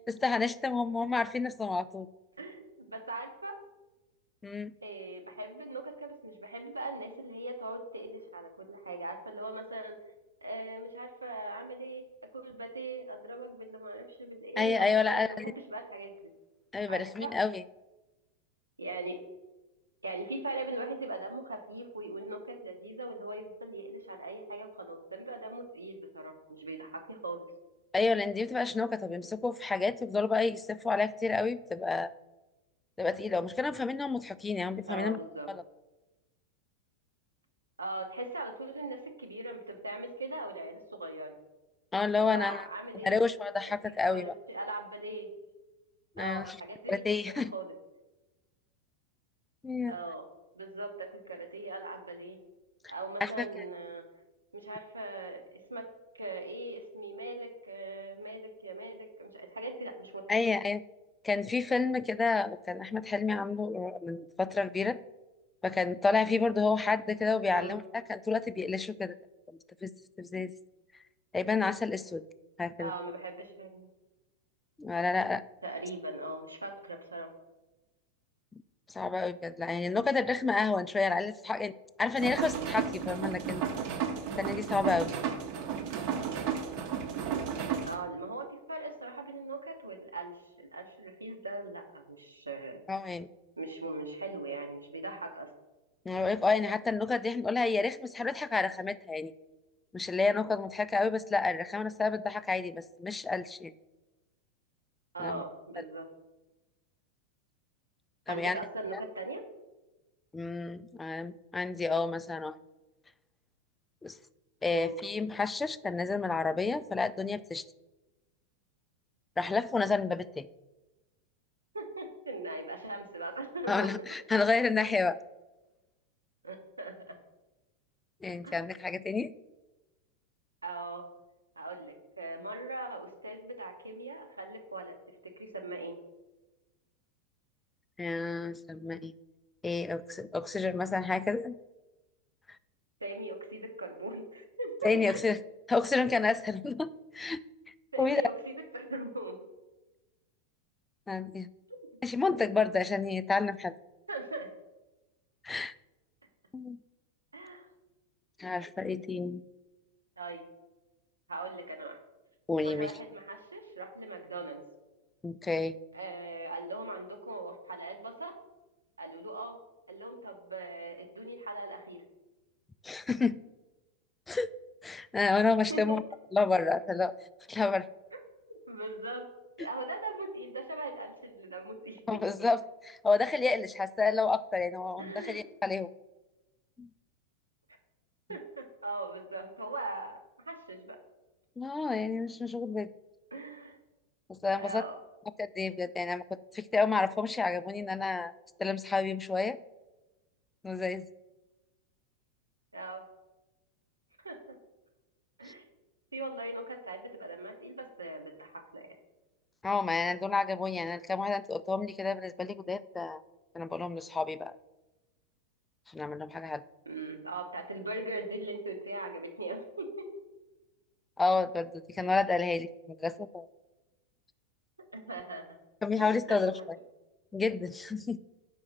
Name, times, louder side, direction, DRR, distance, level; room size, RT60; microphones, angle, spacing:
voice 1, 0.1-2.1 4.4-4.7 14.6-15.5 16.7-17.6 27.9-32.1 33.0-35.2 35.5-35.6 41.9-42.7 43.0-44.3 46.2-46.4 46.9-47.5 49.6-50.0 52.8-52.9 53.2-53.5 60.3-60.8 61.2-65.0 65.6-69.1 69.8-69.9 70.2-70.5 71.3-72.2 72.6-72.9 74.8-75.4 78.9-83.6 84.4-85.1 92.9-93.3 96.1-99.3 99.9-103.7 105.2-105.4 108.3-108.6 108.9-109.0 110.3-112.5 114.0-114.2 114.6-117.6 119.4-120.5 123.7-125.2 128.2-129.3 138.0-139.1 139.6-141.6 144.8-145.4 145.7-147.4 148.0-148.2 151.1-151.5 152.0-153.7 155.4-155.7 156.5-156.8 158.4-159.4 162.5-162.9 165.2-165.8 172.8-173.4 174.3-174.5 174.8-176.0 176.3-177.1 177.5-177.9 179.6-179.7 182.1-185.9 186.8-186.9 191.6-192.9 194.3-194.8 195.4-198.3 198.6-199.6 200.6-201.1 209.6-213.2 213.5-214.6 215.9-216.6 221.2-223.5 225.8-226.8 227.3-228.2, left 4 dB, 10° left, 16 dB, 0.3 m, -30 dB
voice 2, 2.4-3.6 4.8-10.0 10.4-12.0 12.3-16.3 16.9-17.3 18.8-19.2 20.0-27.5 34.9-35.5 37.8-41.3 42.1-43.2 44.1-45.3 46.2-47.0 47.5-47.7 49.9-50.2 50.5-52.4 52.9-54.0 54.5-55.8 56.1-60.2 67.5-67.8 72.8-73.9 75.6-77.3 87.9-92.8 93.6-95.5 105.1-106.1 108.3-109.4 114.7-114.9 121.7-123.9 126.4-127.1 128.4-128.6 130.6-131.1 131.6-134.9 135.4-136.0 143.0-145.2 147.9-149.4 151.7-151.9 154.1-154.5 157.3-157.7 160.2-160.4 161.3-162.0 162.6-164.6 165.9-168.3 169.0-169.6 169.9-172.0 175.7-176.0 178.7-179.3 179.6-182.0 185.0-185.4 188.3-190.2 190.5-191.0 193.3-193.8 194.5-195.0 202.7-203.0 204.2-204.4 205.4-205.6 206.1-208.9 216.9-220.0 222.0-222.1 224.9-225.6 226.0-226.5, right 2 dB, 80° right, 6 dB, 0.8 m, -40 dB
sound 1, 82.2-88.0, right 7 dB, 45° right, 0.8 m, -33 dB
5.3 x 4.6 x 6.3 m, 1.1 s
figure-of-eight pair, 90°, 0 cm